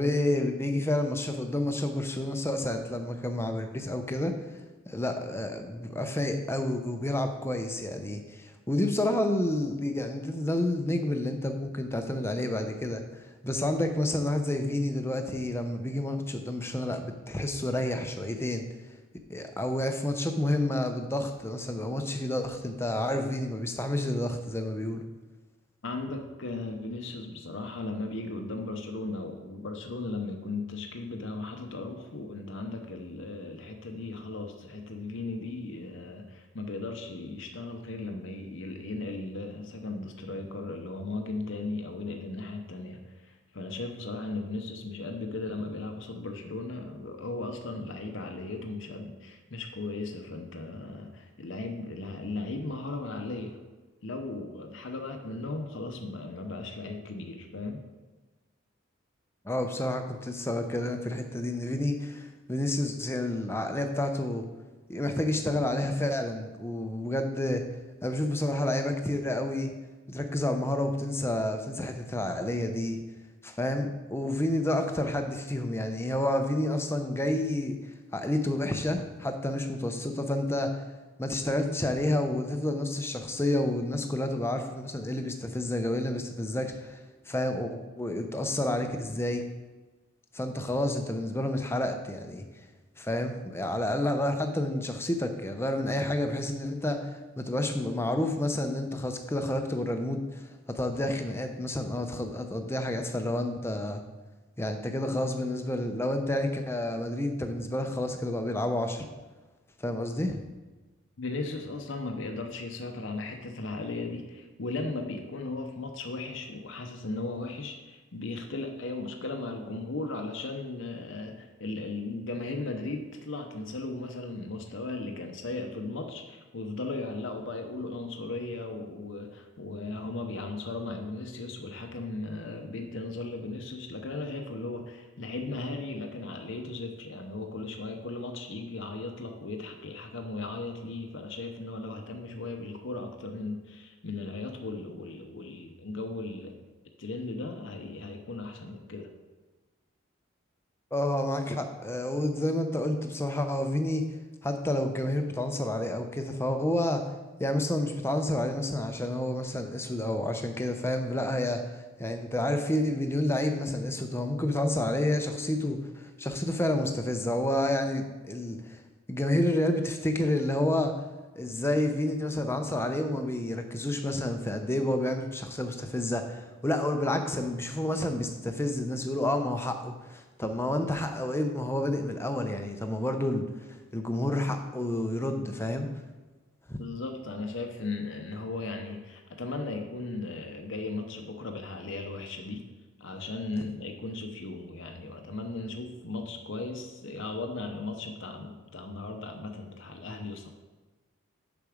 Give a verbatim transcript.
بيجي فعلا ماتشات قدام ماتشات برشلونة، سواء ساعة لما كان مع باريس أو كده، لا آه، بيبقى فايق أوي وبيلعب كويس يعني. ودي بصراحة ال- يعني ده ده النجم اللي انت ممكن تعتمد عليه بعد كده. بس عندك مثلا واحد زي فيني دلوقتي، لما بيجي ماتش قدام برشلونة لا بتحسه ريح شويتين، او يعني في ماتشات مهمة بالضغط، مثلا لو ماتش فيه ضغط انت عارف فيني ما بيستحملش الضغط زي ما بيقولوا. عندك آه، فينيسيوس بصراحة لما بيجي قدام برشلونة، وبرشلونة لما يكون التشكيل بتاعه حاطط أروخو، انت عندك ال- الحتة دي خلاص، حتة فيني دي آه، ما بيقدرش يشتغل غير لما ي- يل- ينقل سكند سترايكر اللي هو مهاجم تاني، أو ينقل الناحية التانية. فأنا شايف بصراحة إن فينيسيوس مش قد كده لما بيلعب قصاد برشلونة. هو أصلا لعيب عقليته مش قد مش كويسة. فأنت اللعيب اللعيب مهارة مع عقلية، لو حاجة ضاعت منهم خلاص ما, ما بقاش لعيب كبير، فاهم؟ اه بصراحة كنت لسه بتكلم في الحتة دي، ان فيني فينيسيوس هي العقلية بتاعته محتاج يشتغل عليها فعلا. وبجد انا بشوف بصراحة لعيبة كتير قوي بتركز على المهارة وبتنسى بتنسى حتة العقلية دي، فاهم؟ وفيني ده اكتر حد فيهم يعني. هو فيني اصلا جاي عقليته وحشة حتى مش متوسطة، فانت ما تشتغلتش عليها وتفضل نفس الشخصية والناس كلها تبقى عارفة مثلا ايه اللي بيستفزك او ايه اللي ما بيستفزكش، فاهم؟ و- وتأثر عليك ازاي، فانت خلاص انت بالنسبه لهم اتحرقت يعني، فاهم؟ على الاقل غير حتى من شخصيتك، يعني غير من اي حاجه، بحيث ان انت ما تبقاش معروف مثلا ان انت خلاص كده خرجت بره المود، هتقضيها خناقات مثلا، او هتخ- هتقضيها حاجات. فلو انت يعني انت كده خلاص بالنسبه ل- لو انت يعني كمدريد انت بالنسبه لك خلاص كده بقى بيلعبوا عشرة، فاهم قصدي؟ فينيسيوس اصلا ما بيقدرش يسيطر على حتة العقلية دي، ولما بيكون هو في ماتش وحش وحاسس ان هو وحش، بيختلق اي مشكلة مع الجمهور علشان آه، ال- الجماهير مدريد تطلع تنساله مثلا مستواه اللي كان سيء في الماتش، ويفضلوا يعلقوا بقى يقولوا عنصرية و- وهما بيعنصروا مع فينيسيوس، والحكم آه، بيدي انذار لفينيسيوس. لكن انا شايفه اللي هو لعيب مهاري، لكن عقليته صفر يعني. هو كل شوية كل ماتش يجي يعيط لك ويضحك للحكم ويعيط ليه. فأنا شايف إن هو لو اهتم شوية بالكورة أكتر من من العياط وال وال والجو ال- الترند ده، هي هيكون أحسن من كده. اه معاك حق. آه، وزي ما انت قلت بصراحة هو فيني حتى لو الجماهير بتعنصر عليه او كده، فهو يعني مثلا مش بتعنصر عليه مثلا عشان هو مثلا اسود او عشان كده، فاهم؟ لا هي يعني انت عارف في مليون لعيب مثلا اسود هو ممكن بيتعنصر عليه، هي شخصيته شخصيته فعلا مستفزة. هو يعني ال- الجماهير الريال بتفتكر اللي هو ازاي فيني مثلا اتعنصر عليه وما بيركزوش مثلا في قد ايه هو بيعمل شخصية مستفزة. ولا هو بالعكس لما بيشوفوه مثلا بيستفز الناس يقولوا اه ما هو حقه. طب ما هو انت حقه ايه؟ ما هو بادئ من الاول يعني. طب ما برضو ال- الجمهور حقه يرد، فاهم؟ بالظبط. أنا شايف إن إن هو يعني أتمنى يكون آه، جاي ماتش بكرة بالعقلية الوحشة دي، علشان ما يكونش في يومه يعني. وأتمنى نشوف ماتش كويس يعوضنا عن الماتش بتاع بتاع النهاردة عامة، بتاع الأهلي وصن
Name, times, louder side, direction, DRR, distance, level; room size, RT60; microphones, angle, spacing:
voice 1, 0.0-4.3 4.9-18.6 19.3-25.0 59.4-64.5 64.9-67.6 68.0-69.7 70.1-73.0 73.4-77.7 78.1-80.8 81.2-87.0 87.3-89.4 90.3-92.4 93.0-100.4 100.7-104.0 104.6-109.1 109.8-110.4 150.9-154.1 154.4-157.0 157.4-168.8 169.1-170.9 171.4-185.9 186.7-186.8, left 1 dB, 10° left, 6 dB, 0.6 m, -29 dB
voice 2, 25.8-53.6 54.0-57.9 111.2-146.6 147.0-149.1 186.8-192.6 193.0-200.5, left 3 dB, 65° left, 4 dB, 0.7 m, -37 dB
6.7 x 6.0 x 5.0 m, 1.2 s
head